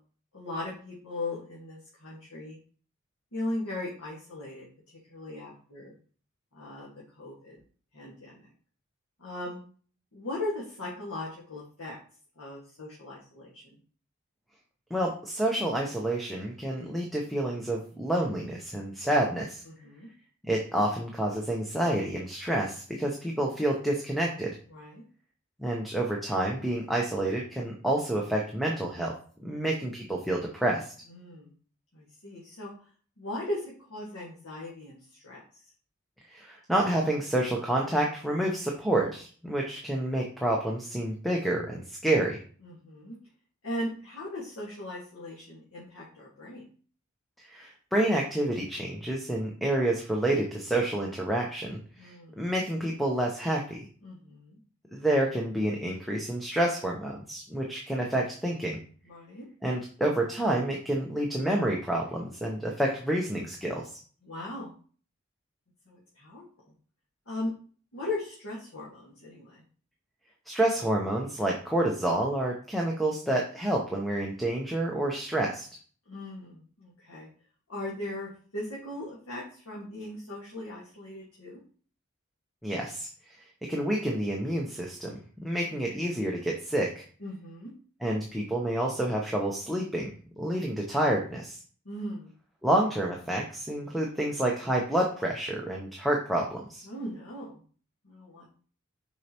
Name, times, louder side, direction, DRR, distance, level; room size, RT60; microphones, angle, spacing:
voice 1, 0.3-2.6 3.3-4.7 5.1-5.9 6.5-6.9 7.2-7.6 7.9-8.4 9.2-9.6 10.1-12.0 12.4-13.8 19.8-20.1 24.7-25.0 29.5-29.6 31.1-31.5 31.9-32.7 33.2-33.6 33.9-35.4 42.6-43.2 43.6-46.7 52.0-52.4 54.0-54.6 59.1-59.5 64.2-64.7 65.9-66.4 67.3-67.5 67.9-69.6 76.1-77.3 77.7-81.6 87.2-87.7 91.9-92.3 96.9-97.6 98.0-98.5, left 1 dB, 85° left, -5 dB, 1.7 m, -38 dB
voice 2, 14.9-19.6 20.4-24.6 25.6-29.2 29.4-30.8 36.3-42.4 47.4-53.8 54.9-58.8 59.6-64.0 70.5-75.7 82.6-83.1 83.7-87.0 88.0-90.1 90.4-91.6 92.6-96.8, right 1 dB, ahead, -1 dB, 0.7 m, -28 dB
6.4 x 5.3 x 2.9 m, 0.43 s
head